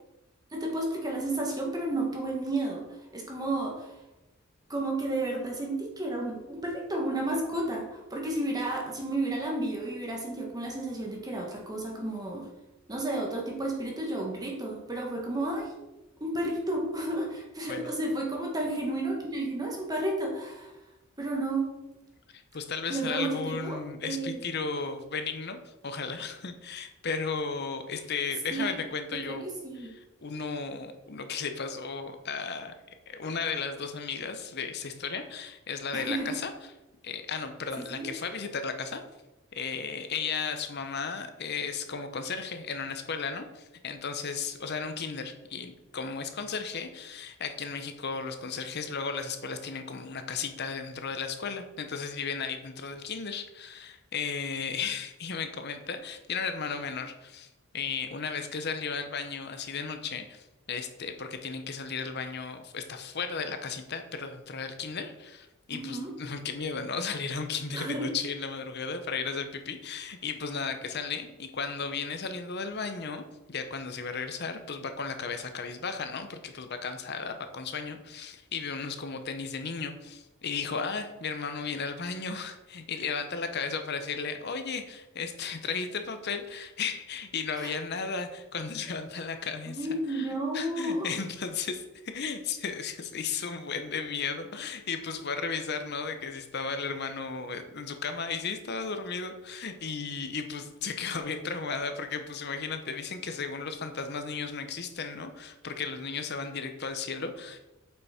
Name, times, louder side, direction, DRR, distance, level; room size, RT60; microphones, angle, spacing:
voice 1, 0.5-2.8 3.1-3.9 4.7-12.5 12.9-15.7 16.2-20.7 21.2-21.7 22.9-23.8 24.0-24.3 28.5-28.7 29.3-29.9 35.9-36.4 37.9-38.1 65.7-66.1 67.7-68.1 87.6-87.7 89.7-91.1, right 1 dB, 20° right, -1 dB, 1.5 m, -32 dB
voice 2, 22.3-29.5 29.8-29.9 30.2-32.7 33.1-36.5 37.0-39.0 39.5-57.5 57.7-90.3 90.5-91.8 92.1-107.6, left 5 dB, 50° left, 8 dB, 0.8 m, -35 dB
8.0 x 5.6 x 4.3 m, 1.0 s
head